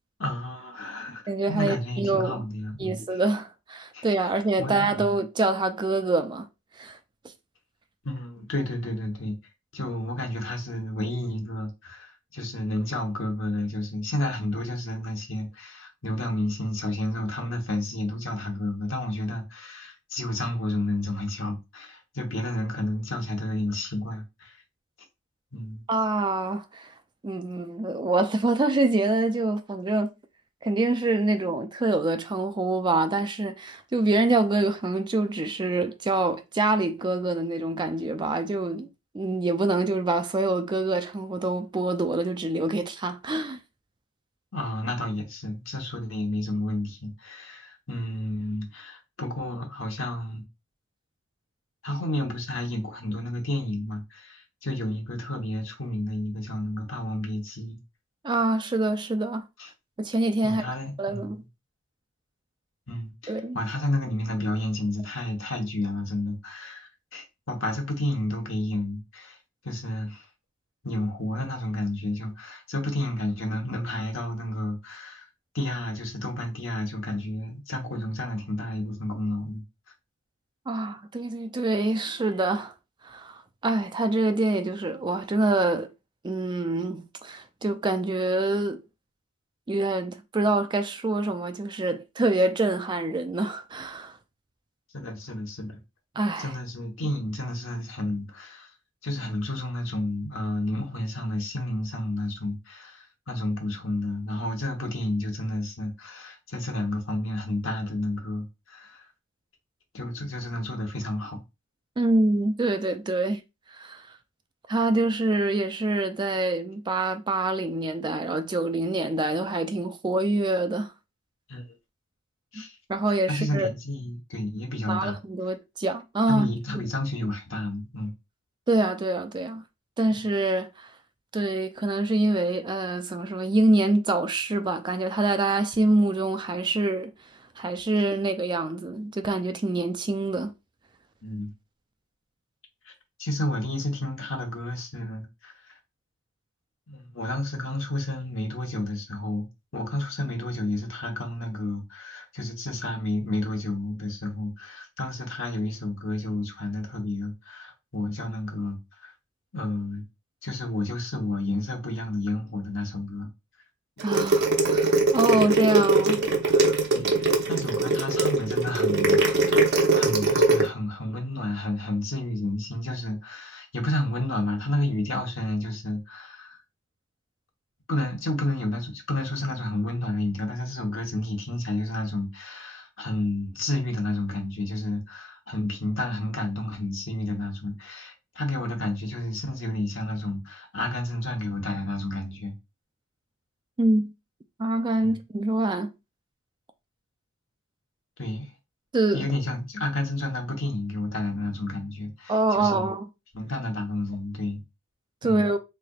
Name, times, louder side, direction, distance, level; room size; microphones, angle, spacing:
voice 1, 0.2-1.2 1.5-3.0 3.9-4.0 4.6-5.2 8.0-9.4 9.7-24.6 25.5-25.8 44.5-50.4 51.8-57.8 59.6-59.7 60.4-61.3 62.9-69.4 69.6-70.3 70.8-75.3 75.5-79.6 94.9-95.8 96.4-98.7 99.0-109.1 109.9-111.4 121.5-121.6 122.5-122.8 123.3-125.2 126.3-128.1 141.2-141.5 142.8-142.9 143.2-145.8 146.9-149.5 149.7-159.1 159.5-160.0 160.4-163.3 165.3-165.4 166.9-169.4 170.0-176.6 177.9-192.5 195.0-195.2 198.2-198.5 199.1-202.9 203.3-204.6 205.2-205.5, left 1 dB, 70° left, 1.0 m, -31 dB
voice 2, 1.3-2.4 2.8-6.5 6.8-7.0 25.9-26.9 27.2-30.1 30.6-38.9 39.1-43.6 58.2-59.4 60.0-60.6 61.0-61.4 63.3-63.6 80.7-82.7 83.0-85.9 86.2-88.8 89.7-94.2 96.2-96.5 112.0-113.4 113.7-114.1 114.7-120.9 122.9-123.7 124.9-126.5 128.7-129.6 130.0-130.9 131.3-137.1 137.6-140.5 164.0-166.8 193.8-194.1 194.6-195.9 198.9-199.2 202.3-203.1 205.2-205.6, right 2 dB, 20° right, 0.3 m, -25 dB
sound 1, 164.0-170.6, right 2 dB, 55° right, 0.7 m, -21 dB
3.7 x 3.3 x 2.3 m
head